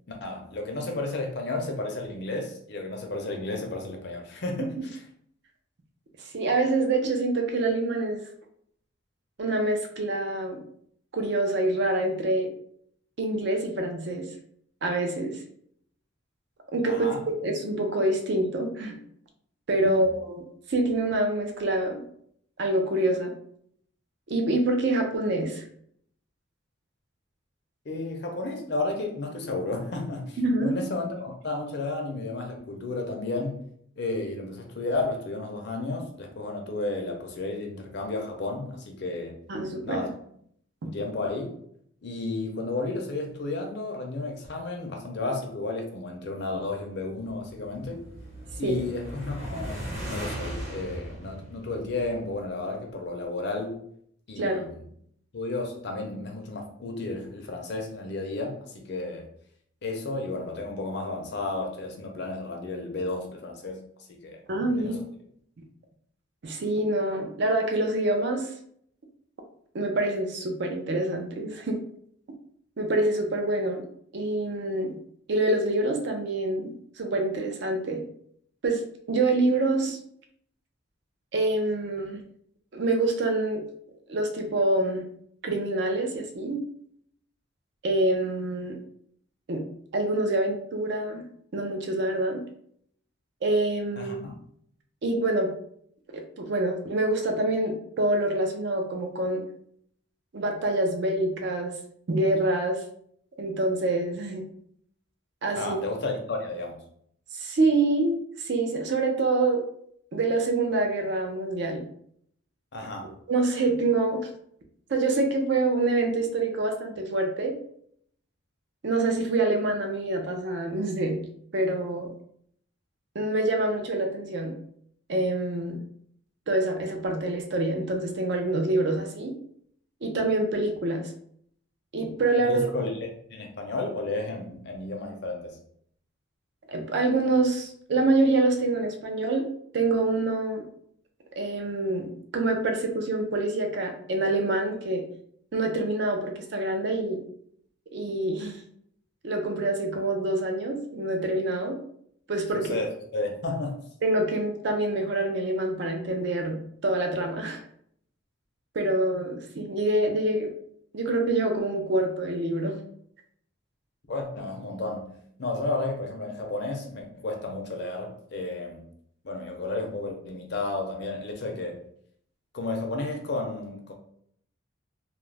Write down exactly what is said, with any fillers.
Nada, lo que no se parece al español se parece al inglés y lo que no se parece al inglés se parece al español. Sí, a veces de hecho siento que el alemán es una mezcla curiosa y rara entre inglés y francés, a veces. Aunque pues Ajá. es un poco distinto, pero sí tiene una mezcla algo curiosa. ¿Y, y por qué japonés? Eh, japonés, la verdad que no estoy seguro. En Ujú. ese momento me gustaba mucho el anime y demás, la cultura también. Eh, y lo empecé a estudiar, lo estudié unos dos años. Después, bueno, tuve la posibilidad de intercambio a Japón, así que Ah, nada, súper. un tiempo ahí. Y cuando volví lo seguí estudiando, rendí un examen bastante básico, igual es como entre un A dos y un B uno básicamente. Y Sí. después no, no lo seguí, eh, no, no tuve el tiempo, bueno, la verdad que por lo laboral y Claro. estudios también me es mucho más útil el, el francés en el día a día, así que eso, y bueno, lo tengo un poco más avanzado, estoy haciendo planes de rendir el B dos de francés, así que Ah, en eso bien. estoy. Sí, no, la verdad que los idiomas me parecen súper interesantes. Me parece súper bueno. Y, mm, y lo de los libros también súper interesante. Pues yo de libros em, me gustan los tipo mm, criminales y así. Em, algunos de aventura, no muchos, la verdad. Em, Ajá. y bueno, eh, pues bueno, me gusta también todo lo relacionado como con batallas bélicas, guerras. Entonces, Ah, así. ¿te gusta la historia, digamos? Sí, sí, sí, sobre todo de la Segunda Guerra Mundial. Ajá. No sé, tengo, o sea, yo sé que fue un evento histórico bastante fuerte. No sé si fui alemana mi vida pasada, no sé, pero me llama mucho la atención em, toda esa, esa parte de la historia. Entonces tengo algunos libros así y también películas. Y, pero la ¿Y verdad, eso lo lees en español o lees en, en idiomas diferentes? eh, algunos, la mayoría los tengo en español. Tengo uno em, como de persecución policíaca en alemán que no he terminado porque está grande y, y lo compré hace como dos años y no he terminado, pues porque Sucede, sucede. tengo que también mejorar mi alemán para entender toda la trama. Pero sí, llegué, llegué- yo creo que llevo como un cuarto del libro. Bueno, es un montón. No, yo la verdad que, por ejemplo, en japonés me cuesta mucho leer. Eh, bueno, mi vocabulario es un poco limitado también. El hecho de que, como el japonés es con, con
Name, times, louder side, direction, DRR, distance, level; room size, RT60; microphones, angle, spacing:
voice 1, 0.1-5.0 16.8-17.2 19.8-20.1 27.9-39.4 39.8-40.1 40.8-41.5 42.0-48.0 48.6-53.8 54.3-54.7 55.3-59.3 59.8-63.8 64.1-64.4 64.8-65.0 94.0-94.4 105.6-106.8 112.7-113.1 132.4-135.6 152.5-153.8 164.1-168.8 169.2-171.8 172.5-173.9, left 2 dB, 55° left, 2 dB, 0.5 m, -32 dB
voice 2, 6.3-8.2 9.4-10.6 11.1-12.5 13.2-14.3 14.8-15.4 16.7-19.0 19.7-20.4 20.7-22.0 22.6-23.3 24.3-25.6 30.4-30.7 39.5-40.1 40.8-40.9 48.6-48.8 54.4-54.6 64.5-65.0 66.4-68.5 69.7-71.8 72.8-73.9 74.1-75.0 75.3-78.0 78.6-78.8 79.1-80.0 81.3-82.2 82.7-83.6 84.1-85.1 85.4-86.6 87.8-88.8 89.5-89.6 89.9-91.2 91.5-92.4 93.4-94.2 95.0-95.5 96.1-99.4 100.3-101.7 102.1-102.8 103.4-104.5 105.4-105.8 107.3-109.6 110.1-111.8 113.3-114.3 114.9-117.5 118.8-121.2 121.5-122.1 123.1-124.6 125.1-125.8 126.5-129.3 130.0-131.1 131.9-132.7 136.7-139.5 139.7-140.6 141.4-145.0 145.5-147.2 147.9-148.6 149.2-151.8 152.3-152.7 154.0-157.6 158.7-160.5 160.9-162.8, right 2 dB, 60° right, 3 dB, 0.5 m, -26 dB
sound 1, 47.0-52.5, right 1 dB, 40° right, 0.8 m, -38 dB
2.4 x 2.1 x 3.2 m, 0.66 s
head